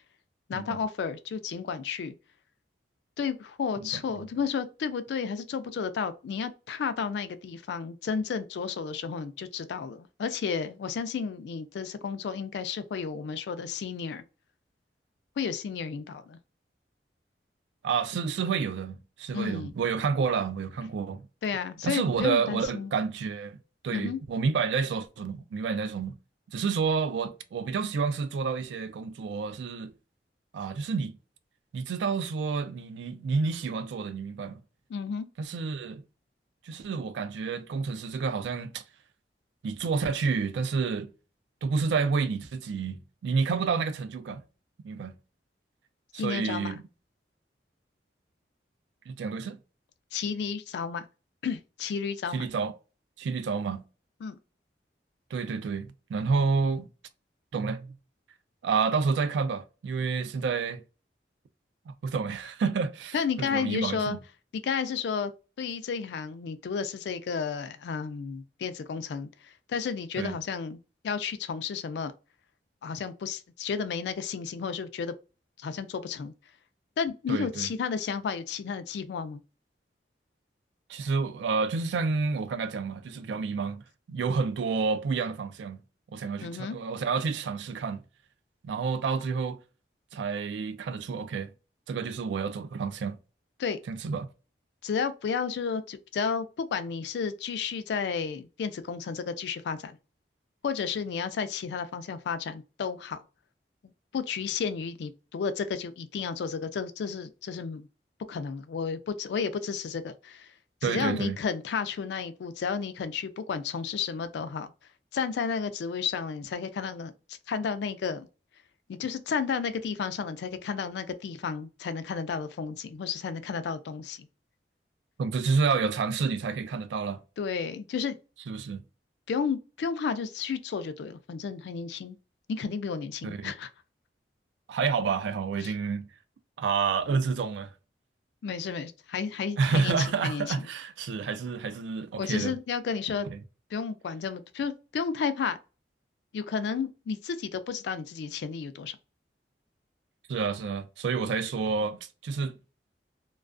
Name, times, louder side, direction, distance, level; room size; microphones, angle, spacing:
voice 1, 0.5-2.1 3.2-14.2 15.4-16.4 19.3-19.7 21.4-22.9 23.9-24.2 34.9-35.3 46.2-46.8 50.1-51.1 51.4-52.5 54.2-54.4 63.1-64.2 64.5-65.3 65.6-70.8 71.0-72.1 72.8-75.1 75.6-76.3 77.0-79.4 86.4-86.8 93.6-93.8 94.8-100.0 100.6-103.2 104.1-107.9 108.3-110.5 110.8-114.7 115.1-118.3 118.9-124.3 127.4-128.2 129.3-132.2 132.5-133.7 135.6-135.7 138.4-140.5 142.2-143.3 143.7-145.6 146.3-149.0, left 6 dB, 70° left, 0.3 m, -32 dB
voice 2, 17.8-21.3 21.8-23.6 23.8-26.2 26.5-29.9 30.5-31.2 31.7-34.6 35.4-36.0 36.6-38.8 39.6-41.1 41.6-44.4 44.8-45.2 46.1-46.8 49.1-49.6 52.3-52.7 53.2-53.8 55.3-56.9 57.5-57.9 58.6-60.8 61.9-64.2 70.2-70.4 77.3-77.7 80.9-83.8 84.1-85.8 86.1-88.0 88.6-89.6 90.1-91.5 91.9-93.2 93.9-94.3 110.8-111.4 125.2-127.2 128.5-128.8 133.2-133.5 134.7-136.1 136.6-137.7 139.6-142.5 143.3-143.4 150.3-152.6, right 5 dB, 85° right, 0.3 m, -29 dB
2.3 x 2.3 x 2.4 m
head